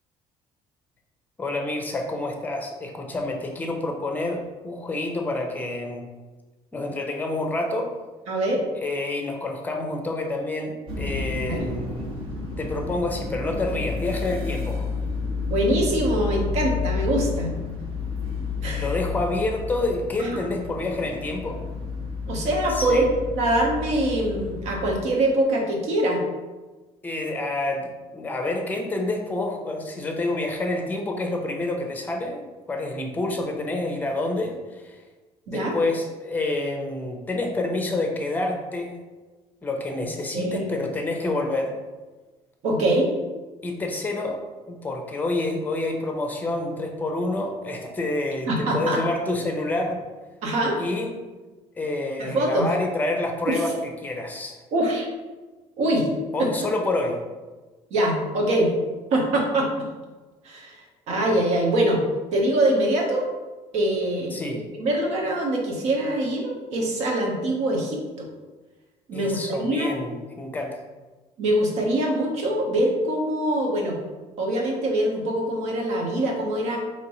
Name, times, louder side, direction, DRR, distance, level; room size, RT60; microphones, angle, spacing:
voice 1, 1.4-6.1 6.7-7.9 8.8-12.1 12.6-14.9 18.7-21.6 22.7-23.0 27.0-35.0 35.5-39.0 39.6-41.7 43.6-44.4 44.7-50.0 50.8-51.1 51.8-54.6 56.3-57.2 64.3-64.6 69.1-70.8, left 2 dB, 15° left, 2 dB, 0.6 m, -28 dB
voice 2, 8.3-8.6 11.5-11.7 15.4-17.5 18.6-18.9 20.2-20.3 22.3-23.1 23.3-26.2 35.5-35.8 40.3-40.6 42.6-43.1 48.5-49.0 50.4-50.8 52.2-52.7 53.5-53.6 54.7-55.1 55.8-56.1 56.4-56.5 57.9-58.7 59.1-59.7 60.4-62.0 62.3-63.2 63.7-68.3 69.1-69.9 71.4-74.0 74.4-76.8, right 1 dB, 65° right, 0 dB, 1.1 m, -23 dB
sound 1, 10.9-24.9, left 4 dB, 45° right, 0.8 m, -31 dB
5.1 x 3.0 x 3.0 m, 1.2 s
cardioid pair, 155°, 12 cm